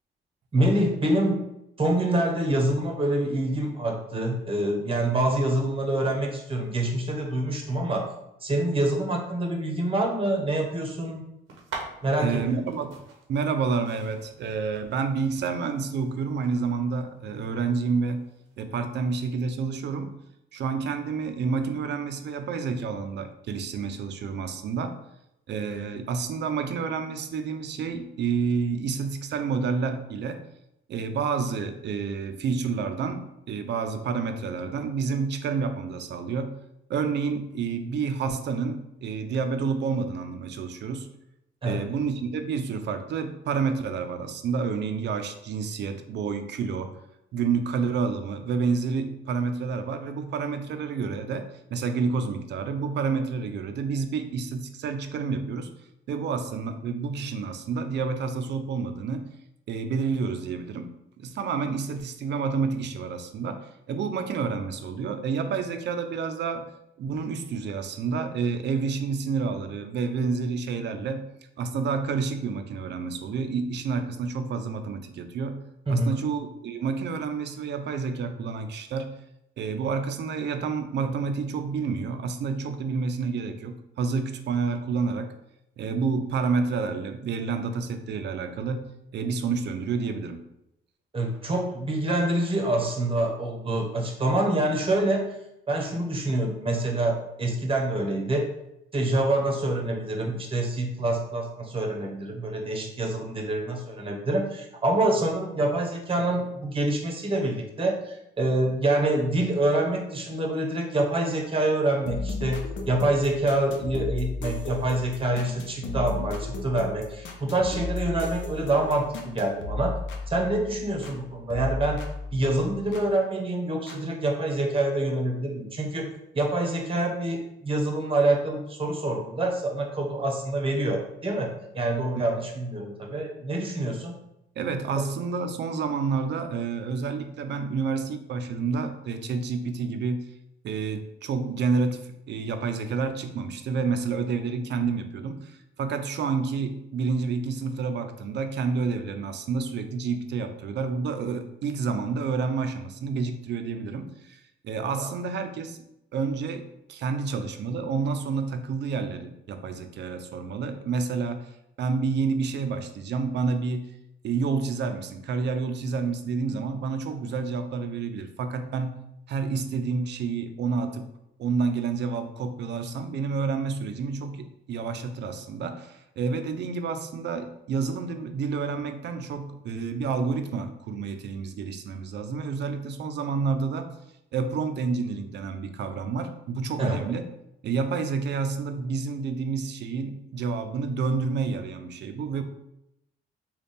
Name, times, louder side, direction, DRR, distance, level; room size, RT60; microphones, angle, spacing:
voice 1, 0.5-1.4 1.8-8.2 8.4-11.2 12.0-12.4 41.6-41.9 75.9-76.1 91.1-95.4 95.7-98.5 98.9-112.6 112.9-120.0 120.3-122.0 122.3-126.1 126.3-134.1 155.0-155.1 186.8-187.1, right 1 dB, 25° right, 1 dB, 0.9 m, -26 dB
sound 1, 11.5-19.2, right 4 dB, 90° right, 0.7 m, -45 dB
voice 2, 12.2-13.0 13.3-18.2 18.6-20.2 20.5-25.0 25.5-30.4 30.9-36.6 36.9-41.1 41.6-47.0 47.3-55.7 56.1-59.3 59.7-60.9 61.2-63.6 63.9-66.6 67.0-71.3 71.6-75.6 75.9-79.2 79.6-85.3 85.8-90.4 134.6-140.2 140.6-155.8 156.1-161.5 161.8-163.9 164.2-169.0 169.3-171.1 171.4-183.9 184.3-187.2 187.6-192.4, right 5 dB, 60° right, 8 dB, 0.5 m, -29 dB
sound 2, 112.1-121.2 121.5-123.1 123.9-124.0, left 3 dB, 75° left, 0.7 m, -34 dB
3.4 x 2.4 x 4.1 m, 0.84 s
cardioid pair, 90°, 20 cm